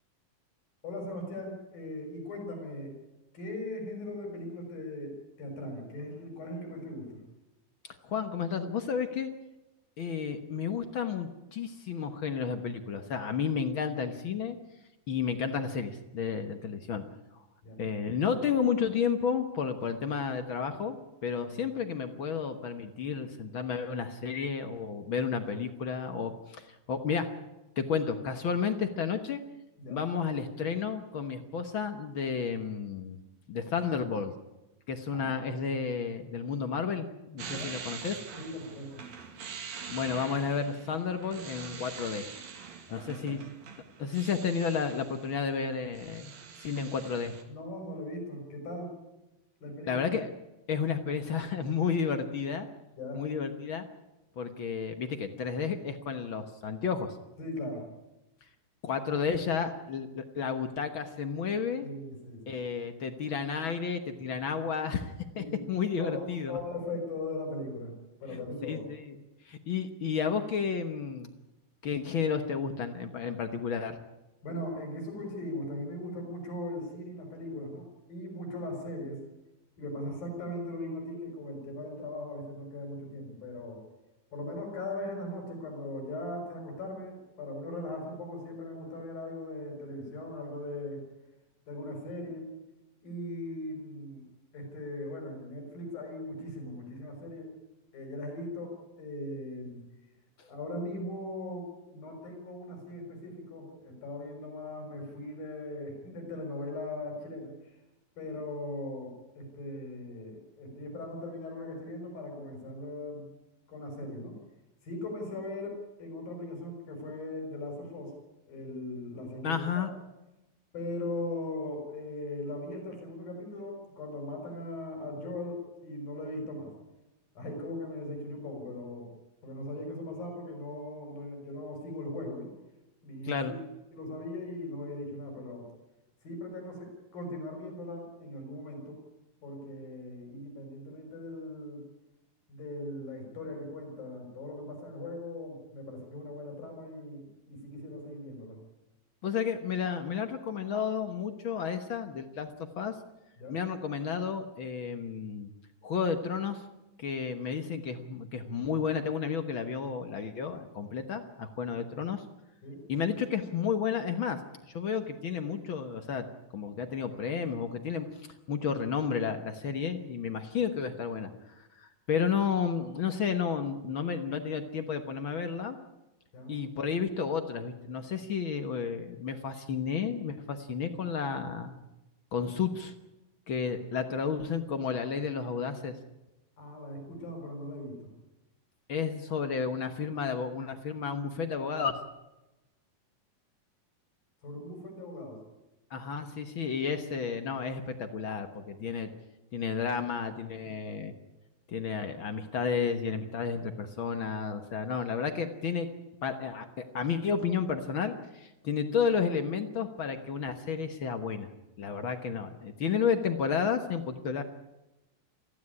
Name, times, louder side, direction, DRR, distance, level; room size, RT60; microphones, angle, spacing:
voice 1, 0.8-2.9 3.3-7.2 17.6-17.8 21.3-21.4 29.8-30.0 35.1-35.4 37.5-37.8 38.4-39.0 42.9-43.4 47.5-48.9 49.6-50.0 52.9-53.3 57.4-57.8 61.8-62.4 65.3-65.6 66.0-67.9 68.2-68.8 74.4-79.2 79.8-83.8 84.3-91.0 91.7-92.5 93.0-94.2 94.5-97.5 97.9-99.8 100.5-107.8 108.2-113.3 113.7-114.4 114.8-118.1 118.5-119.9 120.7-126.7 127.4-129.1 129.4-132.5 133.0-135.6 136.2-139.0 139.4-141.9 142.5-148.6 153.4-153.6 162.6-162.8 176.3-176.6 186.6-188.1 194.4-195.4 200.6-200.7, left 1 dB, 85° left, 3 dB, 7.7 m, -39 dB
voice 2, 8.0-9.3 10.0-14.6 15.1-17.0 17.3-17.4 17.8-27.3 27.8-29.4 29.9-33.2 33.5-34.3 34.9-38.2 39.9-42.3 42.9-43.4 44.0-46.3 46.6-47.3 49.9-50.3 50.7-52.7 53.1-53.8 54.4-57.2 58.8-61.9 62.5-66.6 68.7-69.1 69.4-71.3 71.8-74.0 100.4-100.5 119.4-119.9 133.3-133.5 149.2-153.0 153.5-155.5 155.8-156.6 157.0-162.2 162.9-164.4 164.7-166.3 166.5-168.1 168.5-171.3 171.6-175.8 176.5-181.8 182.3-182.9 183.5-186.0 188.9-192.0 195.9-199.1 199.5-201.1 201.7-205.9 206.2-206.7 206.9-211.5 211.8-214.4, left 6 dB, 65° left, 8 dB, 1.2 m, -32 dB
sound 1, 37.4-45.4 45.7-47.4, right 6 dB, 85° right, 4.0 m, -44 dB
20.5 x 15.0 x 9.8 m, 0.99 s
omnidirectional pair, 4.0 m